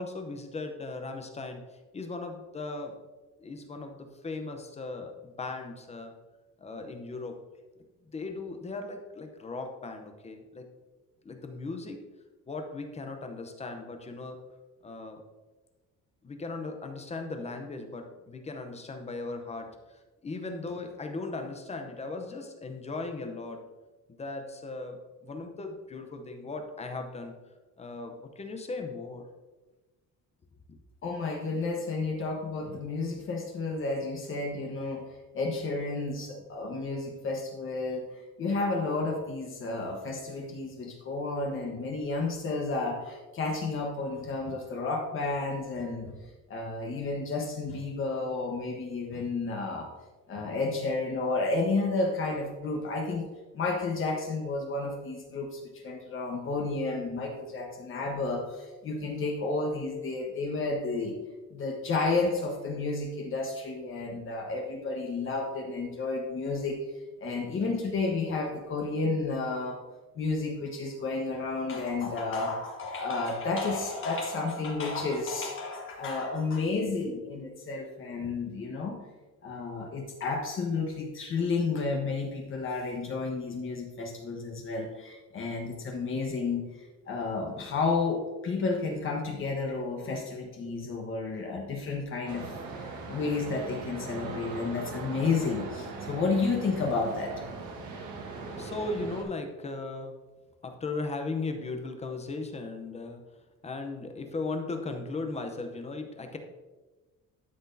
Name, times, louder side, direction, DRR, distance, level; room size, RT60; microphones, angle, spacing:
voice 1, 0.0-1.6 1.9-3.0 3.4-6.1 6.6-7.4 8.1-10.7 11.2-12.0 12.5-14.4 14.8-15.2 16.2-23.7 24.2-27.3 27.8-29.2 30.7-30.8 98.5-100.1 100.6-103.3 103.6-106.4, left 3 dB, 20° left, 5 dB, 0.7 m, -37 dB
voice 2, 31.0-35.0 35.3-46.1 46.5-49.9 50.3-53.2 53.5-61.1 61.5-66.8 67.2-69.8 70.1-79.0 79.4-86.6 87.1-92.6 93.1-97.3, left 3 dB, 40° left, 0 dB, 1.2 m, -31 dB
sound 1, 92.2-99.2, right 4 dB, 75° right, 1.5 m, -39 dB
12.5 x 6.1 x 2.7 m, 1.2 s
cardioid pair, 155°, 31 cm